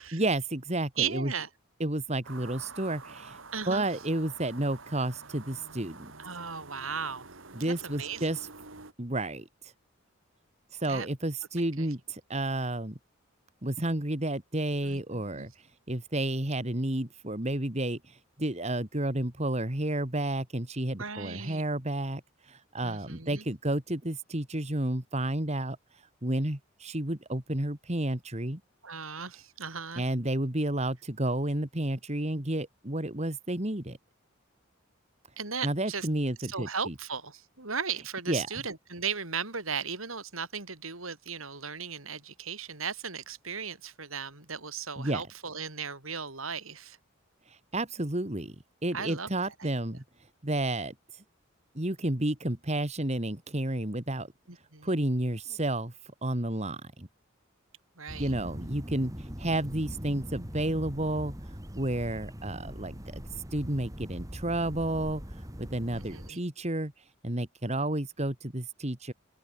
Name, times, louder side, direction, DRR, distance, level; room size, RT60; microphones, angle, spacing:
voice 1, 0.0-1.3 1.8-3.4 3.7-6.1 7.5-8.5 9.0-9.7 10.7-13.0 13.6-15.5 15.9-22.2 22.5-25.8 26.2-28.6 30.0-34.0 35.6-36.9 38.3-38.5 45.0-45.2 47.5-48.6 48.8-50.0 50.4-51.2 51.7-54.3 54.8-55.9 56.2-57.1 58.2-61.3 61.8-63.2 63.5-66.9 67.2-69.1, right 1 dB, 30° right, 2.5 m, -31 dB
voice 2, 1.0-1.5 3.5-3.8 6.2-7.2 7.8-8.3 10.9-11.1 11.8-11.9 14.8-15.5 21.0-21.6 22.8-23.4 28.8-30.1 35.4-36.1 36.5-47.0 48.9-49.7 54.5-55.0 58.0-58.3 65.9-66.4, right 6 dB, 90° right, 6.6 m, -37 dB
sound 1, 2.2-8.9, right 3 dB, 75° right, 3.3 m, -48 dB
sound 2, 58.1-66.3, equal, 15° right, 4.0 m, -41 dB
open air
head